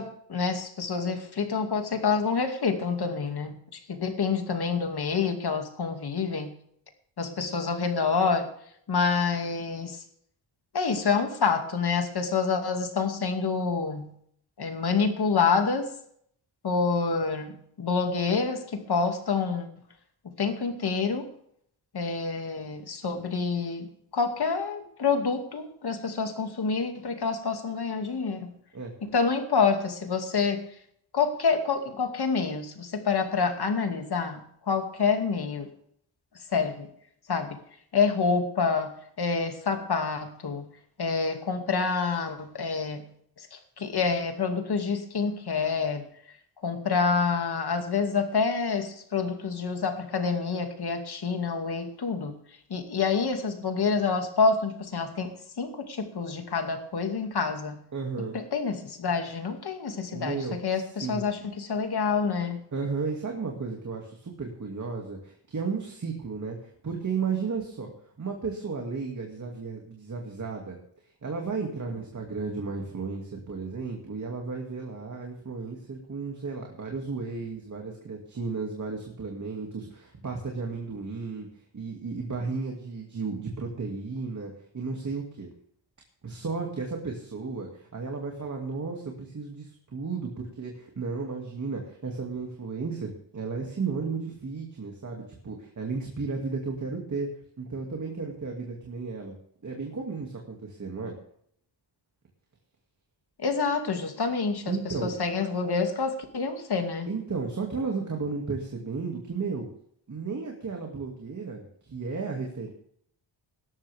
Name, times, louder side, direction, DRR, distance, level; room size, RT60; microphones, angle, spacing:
voice 1, 0.0-3.5 3.9-6.5 7.2-8.5 8.9-10.0 10.7-14.1 14.6-15.9 16.6-19.7 20.4-21.3 21.9-28.5 29.1-30.6 31.1-35.7 36.5-36.9 37.3-37.6 37.9-38.9 39.2-40.6 41.0-43.1 43.5-46.0 46.6-52.3 52.7-57.8 58.3-62.6 103.4-107.1, left 5 dB, 55° left, 5 dB, 2.4 m, -27 dB
voice 2, 57.9-58.4 60.1-61.2 62.7-67.9 68.2-70.8 71.2-81.5 81.7-85.5 86.2-97.3 97.6-99.3 99.6-101.1 104.7-105.1 107.1-109.7 110.1-112.7, right 4 dB, 40° right, 1 dB, 2.4 m, -34 dB
18.0 x 13.0 x 3.6 m, 0.66 s
wide cardioid pair, 160°, 45 cm